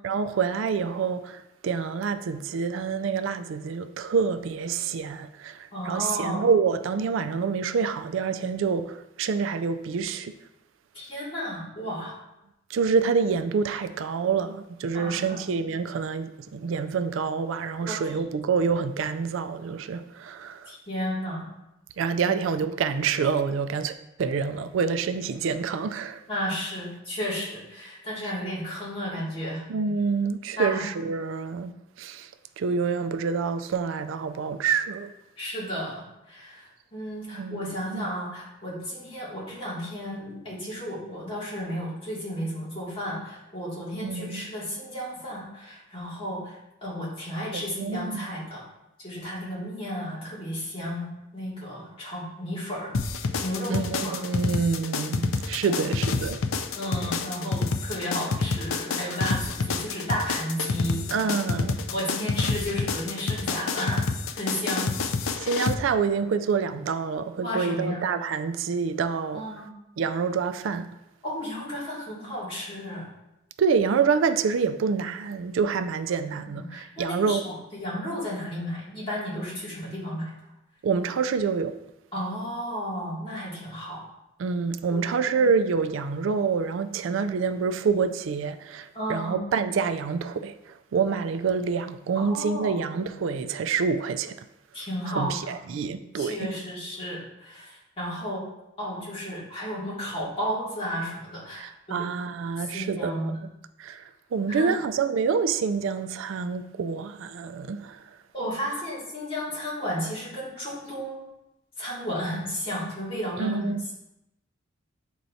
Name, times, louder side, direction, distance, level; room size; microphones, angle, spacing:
voice 1, 0.0-10.3 12.7-20.7 22.0-26.2 29.7-32.3 32.6-35.1 37.3-38.1 44.0-44.5 47.5-48.3 53.7-56.4 61.1-61.8 65.4-69.4 70.0-70.9 73.6-77.4 80.8-81.7 84.4-94.4 95.1-96.5 101.5-103.3 103.8-108.1 113.4-113.8, right 5 dB, 70° right, 0.4 m, -27 dB
voice 2, 5.7-6.4 10.9-12.1 14.9-15.4 17.8-18.0 20.7-21.5 22.2-22.3 26.3-29.6 30.6-30.8 35.4-48.6 49.0-52.9 53.4-54.1 55.6-55.9 56.7-61.3 61.9-64.0 64.3-65.0 67.4-68.0 69.3-69.7 71.2-73.1 76.2-80.4 82.1-84.0 84.9-85.1 88.9-89.4 92.1-92.9 94.7-95.5 96.2-98.4 98.8-102.1 102.6-103.4 104.5-104.7 108.3-111.3 111.8-113.9, equal, 30° left, 2.2 m, -33 dB
sound 1, 52.9-65.7, left 4 dB, 85° left, 0.5 m, -28 dB
8.3 x 4.4 x 2.7 m
head